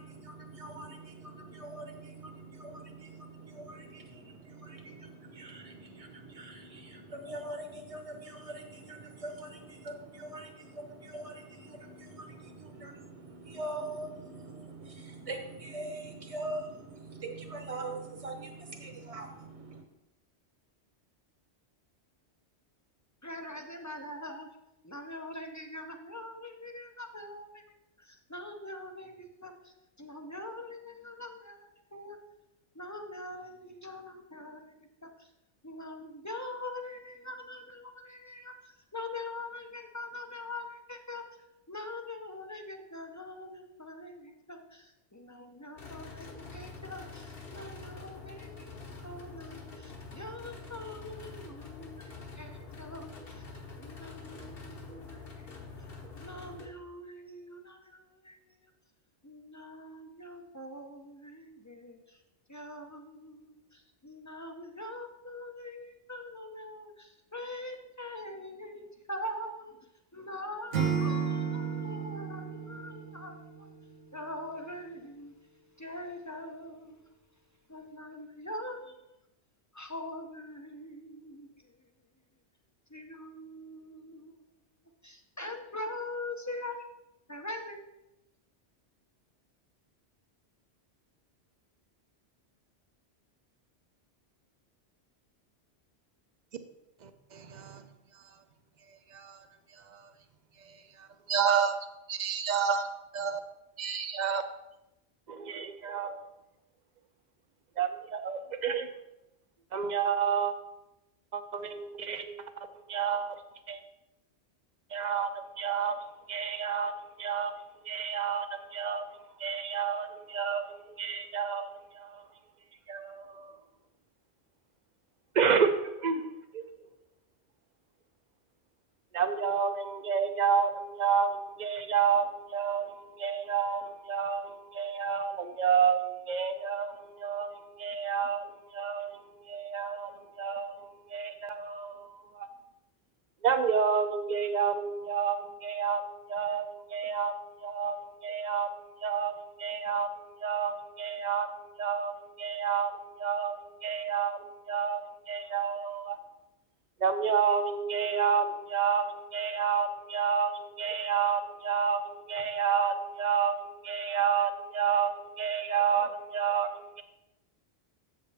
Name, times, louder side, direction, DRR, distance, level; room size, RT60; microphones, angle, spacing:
voice 1, 0.0-19.8, right 2 dB, 35° right, 4 dB, 0.9 m, -43 dB
voice 2, 23.2-24.5 24.8-32.2 32.7-35.3 35.6-41.2 41.7-53.5 53.8-55.5 55.8-55.9 56.2-58.7 59.2-62.2 62.5-73.7 74.1-75.3 75.8-77.0 77.7-79.2 79.7-81.9 82.9-84.4 85.0-86.8 87.3-87.8, left 1 dB, 25° left, 4 dB, 0.4 m, -43 dB
sound 1, 45.8-56.7, left 4 dB, 60° left, 1.3 m, -46 dB
Acoustic guitar / Strum, 70.7-73.8, right 6 dB, 75° right, 1.3 m, -32 dB
voice 3, 97.0-97.8 98.9-99.5 99.7-100.1 100.6-101.7 102.1-102.9 103.1-103.4 103.8-104.4 105.3-106.3 107.8-108.9 109.7-110.5 111.3-113.4 113.7-113.8 114.9-119.1 119.4-122.3 122.9-123.6 125.3-126.2 126.5-126.6 129.1-142.5 143.4-147.3 147.6-148.7 149.0-156.2 157.0-167.0, right 7 dB, 50° right, 8 dB, 0.6 m, -30 dB
7.6 x 7.1 x 3.4 m, 0.91 s
omnidirectional pair, 1.1 m